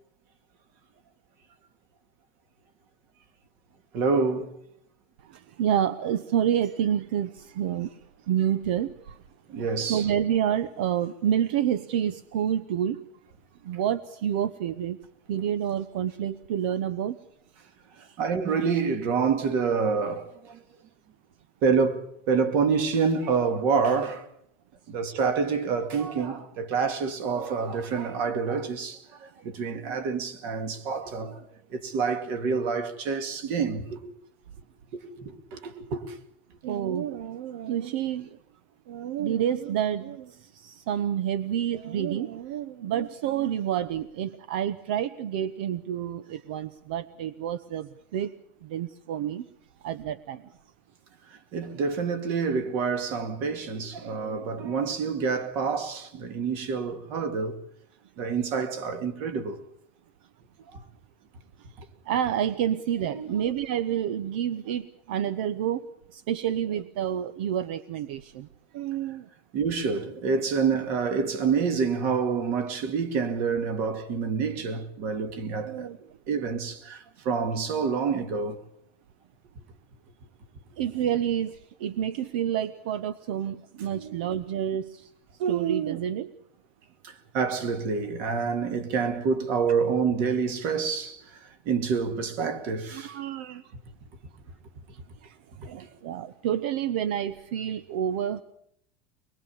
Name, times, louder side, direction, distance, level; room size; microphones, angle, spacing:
voice 1, 3.9-4.6 9.5-10.1 18.2-20.6 21.6-24.3 24.9-31.4 31.7-34.1 34.9-36.2 51.3-57.6 58.2-59.6 60.7-60.8 63.0-63.4 69.5-75.9 76.3-78.6 83.9-84.3 87.0-93.2, right 5 dB, 40° right, 2.2 m, -27 dB
voice 2, 5.2-9.2 9.9-13.0 13.6-15.0 15.3-17.2 17.6-17.7 18.0-18.2 36.6-38.4 38.9-48.3 48.6-49.5 49.8-50.5 61.6-61.7 62.0-69.3 75.6-76.0 80.8-86.3 92.9-93.7 94.9-98.4, right 10 dB, 65° right, 0.8 m, -29 dB
24.0 x 21.5 x 7.2 m
supercardioid pair, 175°, 5 cm